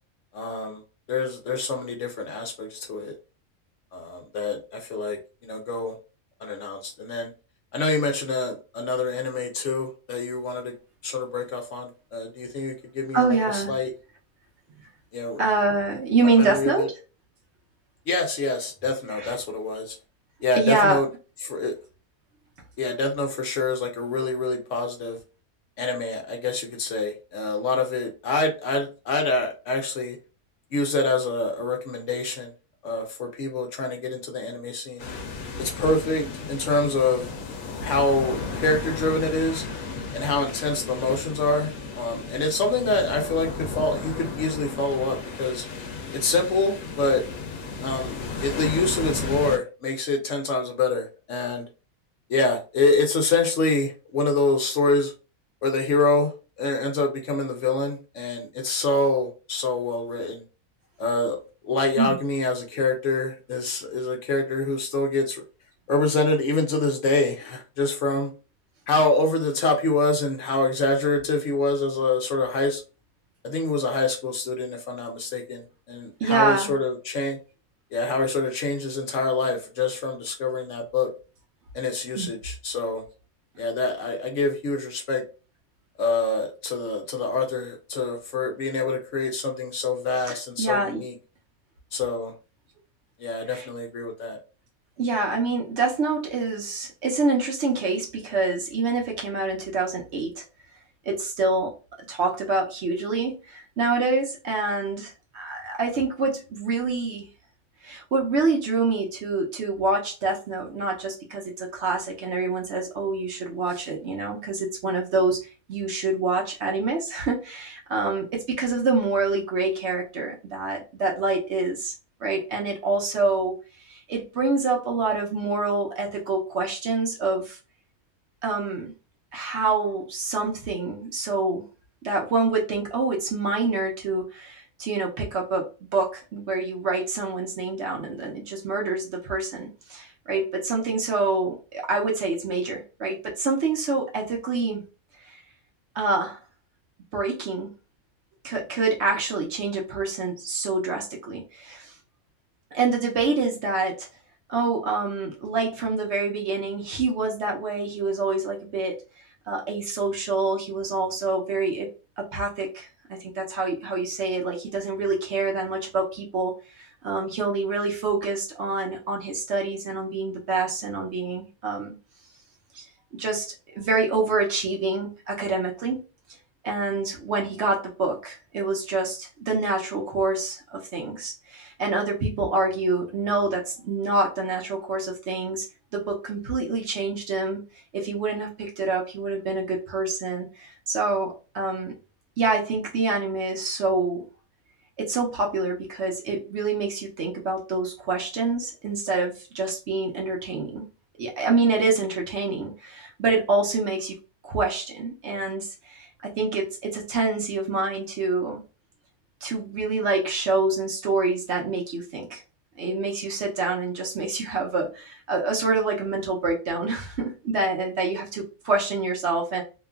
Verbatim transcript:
Um, there's there's so many different aspects to it um, that I feel like you know go unannounced. And then I know you mentioned a, another anime too that you wanted to sort of break off on. Uh, do you think you could give me Oh like a yeah. slight you know Uh, you a mean Death memory of Note? it? Yes, yes, Death Note. That's what it was. Yeah, Death Yeah. Note for it. Yeah, Death Note for sure is like a really really positive anime. I guess you could say uh, a lot of it. I I I'd uh, actually use that as a, a recommendation uh, for people trying to get into the anime scene. It's perfect in terms of how character driven it is and how intense the emotions are. Um, and it's something that I feel like could follow. You could easily follow up because it's simple, but um, it, the use of its lore makes it ten times better. And yeah, it, it's essentially one of those stories where the hero e- ends up becoming the villain, and it's so so well written. Uh, Light Mhm. Yagami as a character is is a character who still gets represented even to this day, just from how over the top he was and how exaggerative he was as a sort of high. s- I think he was a high school student, if I'm not mistaken, and how he Yeah. sort of changed. Yeah, how he sort of changed his entire life just from discovering that book and its usage. So yeah, that I, I give huge respect uh to the to the author to for being able to create something so vast and so Yeah. unique. So yeah, I definitely agree with that. Yeah, I mean, Death Note is it's an interesting case because even if it came out in two thousand eight, it's still talked about hugely nowadays. And I think what really what really drew me to to watch Death Note, not just because it's a classic and everyone says, "Oh, you should watch it," you know, because it's one of those you should watch animes. um, it's because of the morally gray character that that Light is, right? And it also it brings up a lot of moral, ethical questions of um, how something so that one would think, oh, it's minor to to you know pick up a book where you write someone's name down and then it just murders the person, right? But something so I would say it's major, right? But something so ethically uh, breaking could, could actually change a person so drastically. And the debate is that oh um Light from the very beginning he was that way, he was always like a bit uh, asocial, he was also very apathic, I think that's how you, how you say it, like he doesn't really care that much about people. Um, he only really focused on on his studies and on being the best and on being um, just very overachieving academically. And when he got the book, it was just the natural course of things. And other people argue, no, that's not the natural course of things. The book completely changed him. If he wouldn't have picked it up, he would have been a good person. So, um, yeah, I think the anime is so it's so popular because it really makes you think about those questions instead of just being entertaining. Yeah, I mean it is entertaining, but it also makes you question. And I think it's it's a tendency of mine to to really like shows and stories that make you think. It makes you sit down and just makes you have a, a, a sort of like a mental breakdown that that you have to question yourself and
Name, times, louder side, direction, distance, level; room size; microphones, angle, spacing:
voice 1, 0.3-0.8 1.1-3.1 3.9-5.9 6.4-7.3 7.7-10.7 11.0-13.9 15.1-15.4 16.2-16.9 18.1-19.9 20.4-21.1 21.4-21.7 22.8-25.2 25.8-30.2 30.7-32.5 32.8-35.0 35.6-37.3 37.8-39.6 40.1-45.7 46.1-47.2 47.8-51.6 52.3-55.1 55.6-56.3 56.6-60.4 61.0-65.4 65.9-68.3 68.9-72.8 73.4-77.4 77.9-81.1 81.7-83.0 83.6-85.2 86.0-91.1 91.9-92.3 93.2-94.4, left 3 dB, 65° left, 0.9 m, -26 dB
voice 2, 13.1-13.7 15.4-16.9 19.1-19.3 20.6-21.0 62.0-62.2 76.2-76.7 82.1-82.3 90.3-91.0 93.5-93.7 95.0-100.4 101.1-101.7 102.1-107.3 107.8-121.9 122.2-123.6 123.8-127.6 128.4-128.9 129.3-131.7 132.0-144.8 145.2-145.4 145.9-146.4 147.1-147.7 148.4-152.0 152.7-154.1 154.5-159.0 159.5-161.9 162.2-171.9 172.7-172.9 173.1-176.0 176.6-185.7 185.9-187.6 187.9-191.9 192.4-194.3 195.0-200.9 201.2-204.2 204.4-208.6 209.4-212.4 212.8-219.6, right 3 dB, 60° right, 0.8 m, -26 dB
sound 1, 35.0-49.6, left 4 dB, 85° left, 1.1 m, -34 dB
2.8 x 2.4 x 2.3 m
omnidirectional pair, 1.5 m